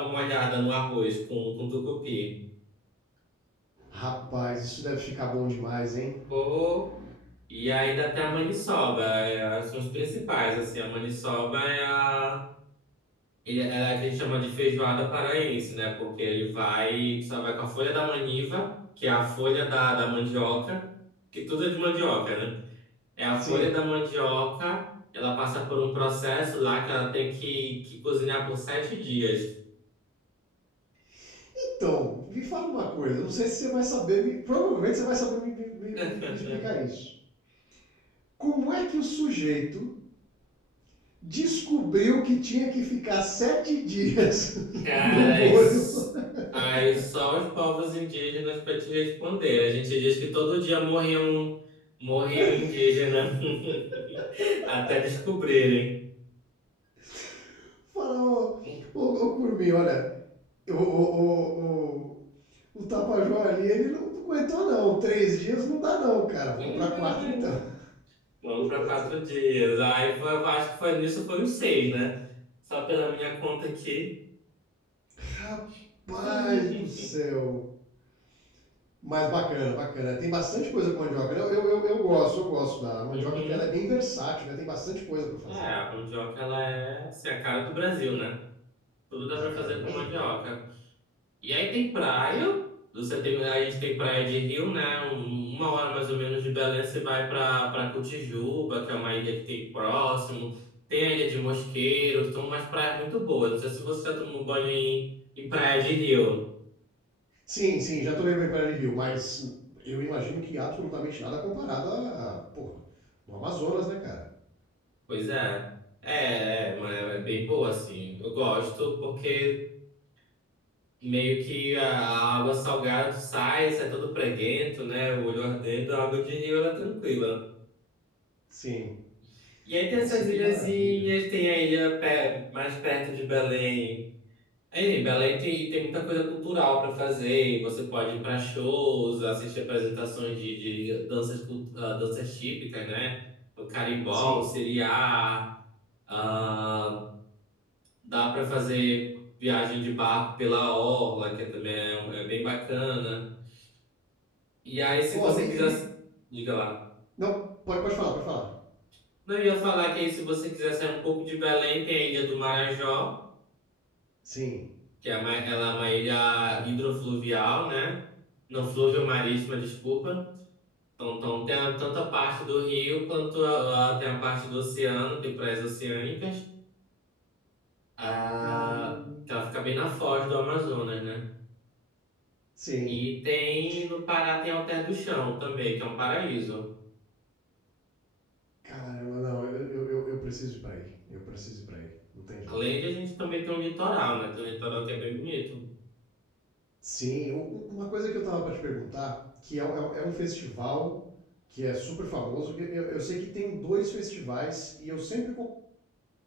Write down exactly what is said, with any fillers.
molhada no arroz com, com tucupi. Rapaz, isso deve ficar bom demais, hein? Ou, e ainda tem a maniçoba, é, são os principais, assim, a maniçoba é a... ele- Ela é que a gente chama de feijoada paraense, né? Porque ele vai, só vai com a folha da maniva, que é a folha da, da mandioca, que tudo é de mandioca, né? É a folha Sim. da mandioca, ela passa por um processo lá que ela tem que, que cozinhar por sete dias. Então, me fala uma coisa, não sei se você vai saber, me- provavelmente você vai saber me, me- me- me explicar isso. Como é que o sujeito descobriu que tinha que ficar sete dias no Cara, isso- molho? aí só os povos indígenas para te responder. A gente diz que todo dia morria um, morria um indígena até descobrirem. Fala, ô, ô, ô Curumim, olha, o, o, o, o, o Tapajós ali, ele não aguentou não, três dias não dá não, cara, vamos para quatro então. Vamos para quatro dias. Aí foi, eu acho que foi nisso, foi uns seis, né? Só pela minha conta aqui. Rapaz do céu. Mas bacana, bacana. Tem bastante coisa com mandioca. Eu, eu, eu, eu gosto, eu gosto da mandioca porque ela é Uhum. bem versátil, né? Tem bastante coisa para É, fazer. a mandioca, ela é assim, a cara do Brasil, né? Tudo dá É a pra cara do fazer com Brasil. mandioca. E aí tem praia. Você tem, a gente tem praia de Rio, né? Um- Uma hora mais ou menos de Belém, você vai pra, pra Cotijuba, que é uma ilha que tem próximo. Tem a ilha de Mosqueiro, que são umas praias muito boas. Não sei se você já tomou banho em, em praia de Rio. Sim, sim, já tomei banho para Rio, mas eu imagino que absolutamente nada comparado a, a pô, no Amazonas, né, cara? Pois é. É, é, mas é bem boa, assim. Eu gosto porque meio que a água salgada sai, sai todo preguento, né? O olho ardendo, a água de rio ela é tranquila. Sim. E aí tem Nossa, essas que maravilha. ilhazinhas, tem a ilha pe- mais perto de Belém. Aí, em Belém tem, tem muita coisa cultural para fazer. Você pode ir para shows, assistir apresentações de, de danças, cult- ah, danças típicas, né? O carimbó, o Sim. siriá. ah, Dá para fazer viagem de barco pela orla, que também é, é bem bacana. E aí, se Ó, me, você quiser. me- Diga lá. Não, pode, pode falar, pode falar. Não, eu ia falar que aí, se você quiser sair um pouco de Belém, tem a Ilha do Marajó, Sim. que é uma, ela é uma ilha hidrofluvial, né? Não fluvio-marítima, desculpa. Então, então tem a- tanto a parte do rio quanto a, a- tem a parte do oceano, tem praias oceânicas. Ah, Hum, que ela fica bem na foz do Amazonas, né? sim. E tem no Pará tem Alter do Chão também, que é um paraíso. Caramba, não, eu, eu, eu, eu preciso ir pra aí. Eu preciso ir pra aí. Não tem jeito. Além de a gente também ter um litoral, né? Tem um litoral que é bem bonito. Sim, u- uma coisa que eu tava pra te perguntar, que é, um- é um festival que é super famoso. Eu, eu sei que tem dois festivais e eu sempre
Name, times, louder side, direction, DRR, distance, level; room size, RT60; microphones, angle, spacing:
voice 1, 0.0-2.3 6.3-6.9 7.5-12.4 13.4-18.7 19.0-20.8 21.3-22.5 23.2-24.8 25.1-29.5 35.9-36.6 44.8-45.6 46.5-51.5 52.0-53.8 54.1-55.9 58.6-58.7 66.6-67.6 68.4-72.1 72.7-74.1 76.2-77.1 83.1-83.6 85.5-88.4 89.1-90.6 91.4-92.6 92.9-100.5 100.9-105.0 105.4-106.4 115.1-115.7 116.0-119.6 121.0-127.4 129.6-134.0 134.7-143.2 143.6-145.5 146.1-147.0 148.0-149.1 149.4-153.2 154.6-155.8 156.3-156.8 159.3-163.1 165.0-168.0 168.5-170.2 171.0-176.4 178.0-179.0 179.3-181.2 182.9-186.7 192.5-195.6, left 1 dB, 70° right, -6 dB, 1.4 m, -28 dB
voice 2, 3.8-6.3 8.1-8.5 23.4-23.7 31.1-37.1 38.4-39.9 41.2-46.8 52.3-52.6 54.1-54.4 54.6-54.9 57.0-60.2 60.7-62.2 62.7-67.7 68.6-68.9 75.2-75.7 76.1-77.7 79.0-85.7 89.3-90.1 107.5-109.5 109.8-112.8 113.3-114.2 128.5-128.9 129.9-131.1 144.1-144.4 155.1-155.7 157.2-157.4 157.7-158.5 164.2-164.6 178.4-179.3 182.6-183.0 188.6-192.6 196.8-199.2 199.4-201.0 201.5-205.4, right 1 dB, 20° right, -5 dB, 0.5 m, -29 dB
3.9 x 2.2 x 2.2 m, 0.64 s
head